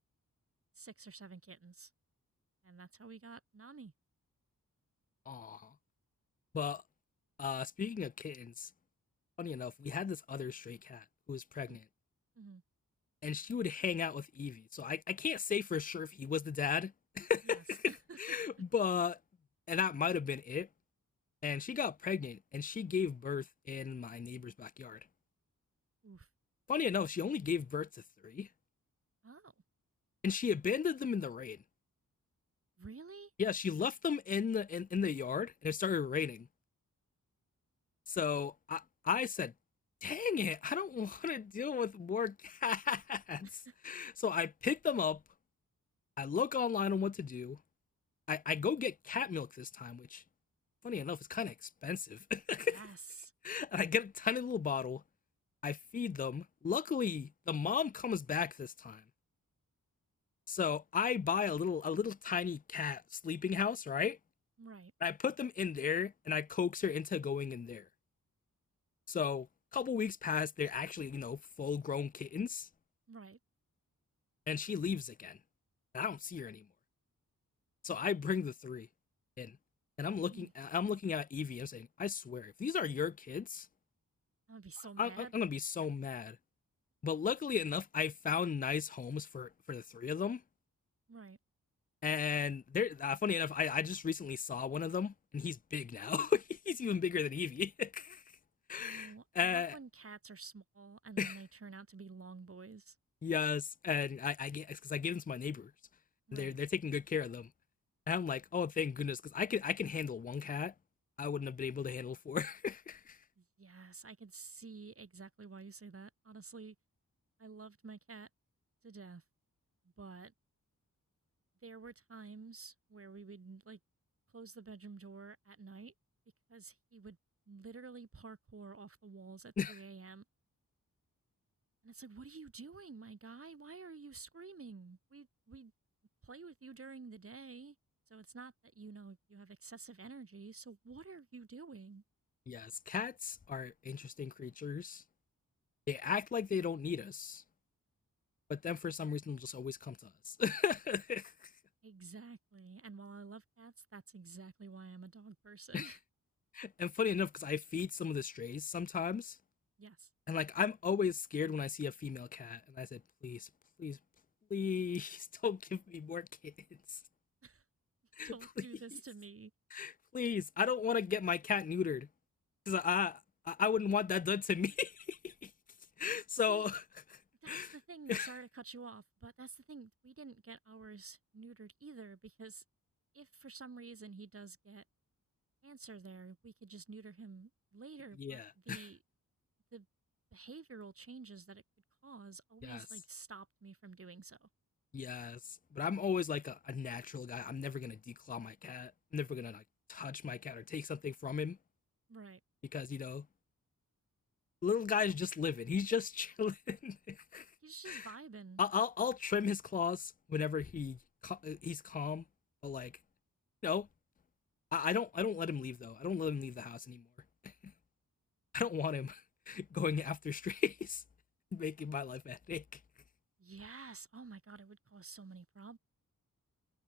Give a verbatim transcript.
six or seven kittens. And that's how we got Nani. Aw. But, uh, speaking of kittens, funny enough, we had this other stray cat who was pregnant. Mm-hmm. And she would hang out with Evie. So I, I can't say for sure if he was the dad. Yes. But, and that might have been it. And she got pregnant, and she gave birth in my neighbor's backyard. Oof. Funny enough, she only gave birth to three. Oh. And she abandoned them in the rain. Really? Yeah, she left them in the in, in the yard, and it started raining. So I I said, dang it, I don't want to deal with more cats. So I picked them up. I look online on what to do. I, I go get cat milk this time, which, funny enough, is kind of expensive. Yes. And I get a tiny little bottle. I feed them. Luckily, the mom comes back this time. So I buy a little a little tiny cat sleeping house, right? Right. And I put them in there, and I coax her into going in there. So a couple weeks pass, they're actually, you know, full-grown kittens. Right. And she leaves again. And I don't see her anymore. So I bring the three in, and I'm looking at I'm looking at Evie and saying, I swear, if these are your kids, I'm gonna be so mad. I'm, I'm gonna be so mad. But luckily enough, I found nice homes for, for the three of them. Right. And they're uh, funny enough, I, I just recently saw one of them, and he's big now. He's even bigger than Evie. I love uh, when cats are small and then they turn out to be long boys. Yes, and I, I get because I give them to my neighbors. And they're they're taking good care of them. And I'm like, oh, thank goodness, because I can I can handle one cat. I wouldn't have been able to handle four. Yes, I can see exactly why you say that. Honestly, I loved my cat to death, but there were times where we would like close the bedroom door at night because he would literally parkour off the walls at three a.m. And it's like, what are you doing, my guy? Why are you screaming? We we play with you during the day, so it's not that, you know, you have excessive energy, so what are you doing? Yes, cats are interesting creatures. They act like they don't need us, but then for some reason they'll just always come to us. Exactly, and while I love cats, that's exactly why I'm a dog person. And funny enough, because I feed some of the strays sometimes. Yes. And like, I'm always scared when I see a female cat, and I said, please, please, please, don't give me more kids. Don't please. Do this to me. Please, I don't want to get my cat neutered, because I, I I wouldn't want that done to me. So that's the thing. Sorry to cut you off, but that's the thing. We didn't get ours neutered either, because if for some reason he does get cancer there, we could just neuter him later. Yeah. But the the behavioral changes that it could cause always yes. like stopped me from doing so. Yes, but I'm always like a, a natural guy. I'm never gonna declaw my cat. I'm never gonna like touch my cat or take something from him. Right. Because, you know, little guy's just living. He's just chilling. He's just vibing. I'll, I'll I'll trim his claws whenever he he's calm. But like, you know, I, I don't I don't let him leave though. I don't let him leave the house anymore. I don't want him going after strays, making my life a headache. Yes. Oh my god, it would cause so many problems.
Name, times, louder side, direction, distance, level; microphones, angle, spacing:
voice 1, 0.8-1.9 2.6-3.9 11.7-11.8 12.4-12.6 17.4-18.2 26.0-26.3 29.2-29.5 32.8-33.3 43.4-43.7 52.7-53.3 64.6-64.9 73.1-73.4 80.3-80.5 84.5-85.3 91.1-91.4 98.8-103.0 106.3-106.6 113.4-116.7 117.4-118.3 118.8-119.2 120.0-120.3 121.6-123.8 124.3-125.9 126.5-127.2 127.5-130.2 131.8-135.7 136.2-137.8 138.1-142.0 151.8-156.0 159.8-160.1 167.4-167.6 168.2-169.5 176.4-176.7 177.4-182.6 183.1-184.8 185.6-189.0 189.7-189.9 190.3-191.6 192.0-194.5 202.1-202.4 207.6-208.6 223.4-225.8, right 4 dB, 40° right, 3.0 m, -51 dB
voice 2, 5.3-5.7 6.5-6.8 7.4-8.7 9.4-11.8 13.2-17.8 18.2-19.2 19.7-20.7 21.4-25.0 26.7-28.5 30.2-31.6 33.4-36.5 38.1-39.5 40.0-43.5 43.8-45.2 46.2-47.6 48.3-50.2 50.8-52.8 53.4-55.0 55.6-59.0 60.5-64.2 65.0-67.9 69.1-69.5 69.7-72.7 74.5-75.4 75.9-76.7 77.8-78.9 79.4-79.6 80.0-83.7 85.0-86.4 87.0-90.4 92.0-98.2 98.7-99.7 101.2-101.4 103.2-105.7 106.3-107.5 108.1-110.7 111.2-113.2 129.6-129.8 142.5-145.0 145.9-147.4 148.5-151.5 155.7-155.9 156.5-159.4 160.3-163.5 163.8-164.0 164.5-166.5 166.9-167.0 168.2-168.3 169.7-172.1 172.7-173.2 173.5-175.5 176.0-176.8 177.5-177.7 178.1-178.3 188.2-188.8 192.6-192.8 194.9-199.6 199.9-201.6 202.7-203.3 204.6-207.5 207.9-208.1 208.6-212.2 212.6-212.9 213.6-213.9 214.7-217.0 217.4-217.7 218.5-221.0 221.5-222.8, left 7 dB, 25° left, 0.4 m, -35 dB
wide cardioid pair, 140°, 34 cm